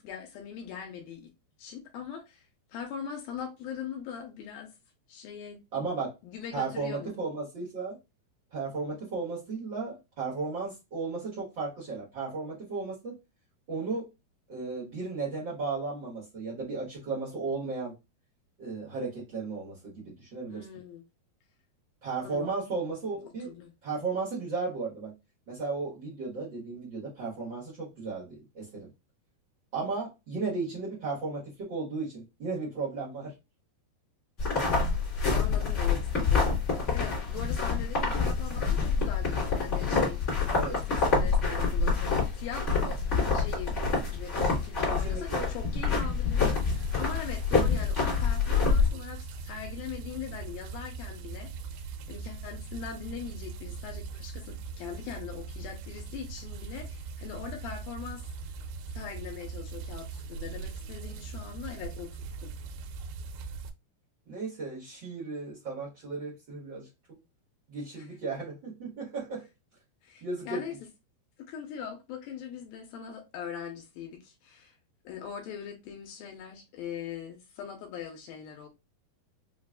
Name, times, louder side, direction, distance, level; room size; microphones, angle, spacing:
voice 1, 0.0-1.3 1.6-4.7 5.1-5.6 6.2-7.2 20.4-21.1 22.2-22.5 23.2-23.7 35.3-40.2 40.9-43.7 44.1-58.3 58.9-62.5 68.0-68.1 70.0-70.8 71.4-74.8 75.0-78.7, left 8 dB, 75° left, 2.4 m, -41 dB
voice 2, 5.7-6.1 6.5-8.0 8.5-13.2 13.7-14.1 14.5-17.9 18.6-20.6 22.0-23.5 23.8-25.1 25.5-28.9 29.7-33.3 40.5-40.8 44.9-45.5 64.3-67.2 67.7-69.4 70.2-70.6, right 4 dB, 70° right, 1.1 m, -35 dB
sound 1, 34.4-48.9, left 4 dB, 30° left, 1.3 m, -27 dB
sound 2, 46.4-63.7, right 5 dB, 85° right, 2.6 m, -40 dB
5.8 x 2.5 x 2.3 m
omnidirectional pair, 4.5 m